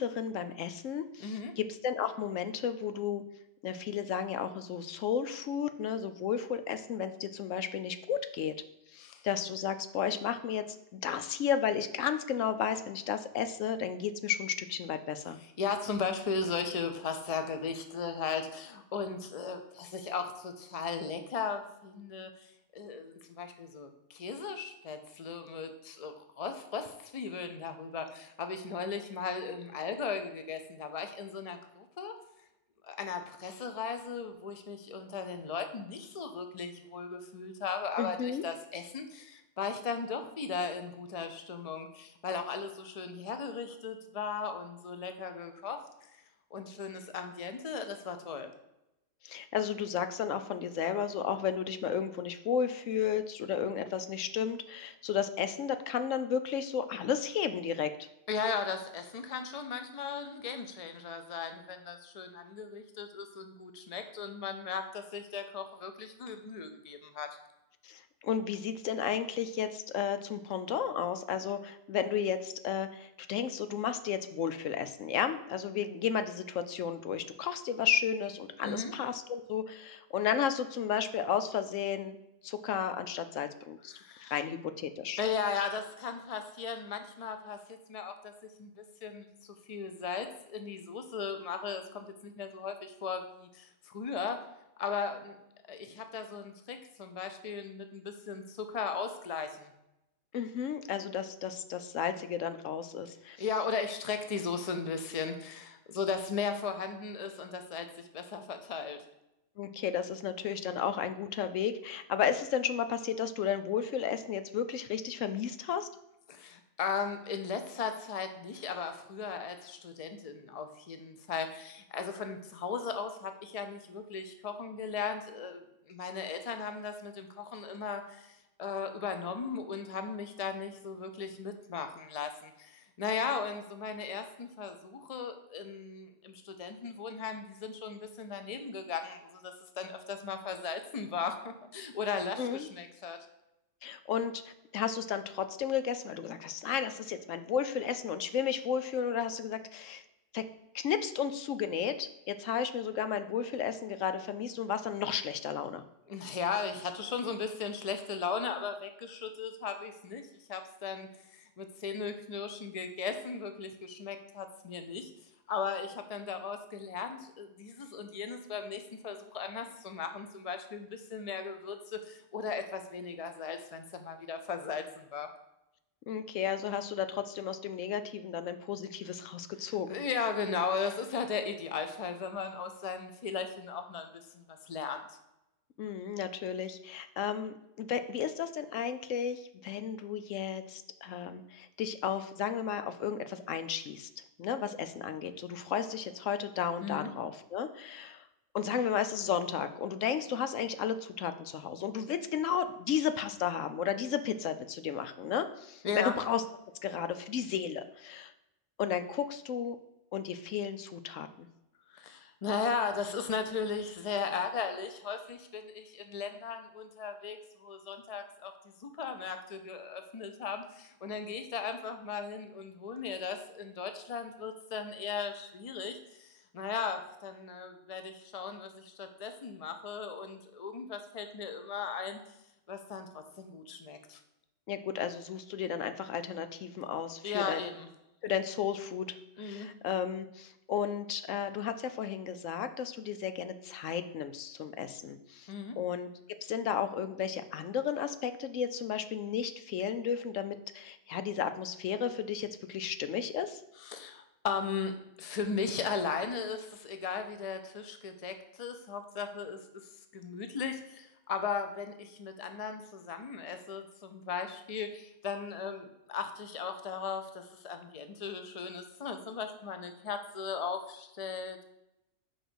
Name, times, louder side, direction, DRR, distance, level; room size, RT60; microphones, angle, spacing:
voice 1, 0.0-3.2 3.6-8.5 8.9-10.6 10.9-15.4 38.0-38.4 49.2-58.1 67.8-82.2 82.4-83.9 84.2-85.2 85.6-85.7 100.3-103.4 109.6-115.9 142.4-142.7 143.8-150.0 150.3-150.4 150.7-155.8 176.1-180.0 185.8-194.1 194.4-198.2 198.5-206.4 206.8-208.3 208.8-209.8 210.1-211.5 234.7-237.7 238.2-245.5 245.8-246.1 246.4-253.6, left 8 dB, 90° left, 10 dB, 1.0 m, -33 dB
voice 2, 1.2-1.5 9.0-9.2 15.4-22.3 22.7-32.1 32.8-45.8 46.5-48.5 58.3-67.3 78.6-78.9 83.9-84.4 85.2-88.3 88.6-89.3 89.7-94.4 94.8-95.4 95.7-99.7 103.4-109.0 116.3-143.2 156.1-161.1 161.6-165.1 165.5-175.3 179.9-185.2 196.8-197.1 205.8-206.1 211.9-232.2 232.7-234.2 237.2-237.9 239.4-239.7 245.5-245.8 253.8-259.6 260.1-271.6, left 6 dB, 35° left, 7 dB, 0.6 m, -37 dB
6.4 x 4.9 x 6.2 m, 0.89 s
omnidirectional pair, 1.3 m